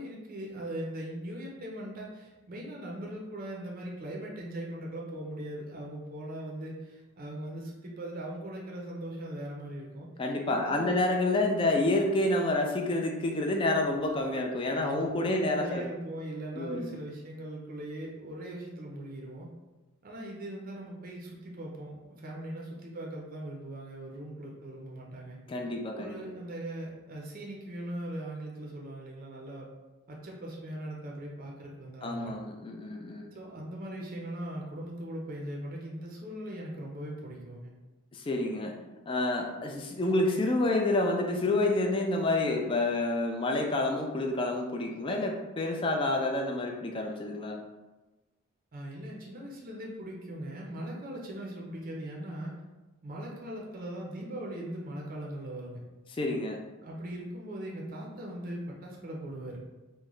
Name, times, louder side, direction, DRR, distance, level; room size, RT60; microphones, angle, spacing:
voice 1, 0.0-10.1 10.5-11.1 14.8-19.5 20.0-25.4 26.0-29.7 30.1-32.4 33.3-37.7 48.7-52.6 53.0-55.8 56.8-59.6, right 1 dB, 40° right, -2 dB, 0.5 m, -40 dB
voice 2, 10.2-15.8 16.6-16.9 25.5-26.1 32.0-33.3 38.1-38.7 39.1-47.6 56.2-56.6, left 2 dB, 25° left, 2 dB, 0.3 m, -28 dB
3.0 x 2.1 x 3.7 m, 1.1 s
head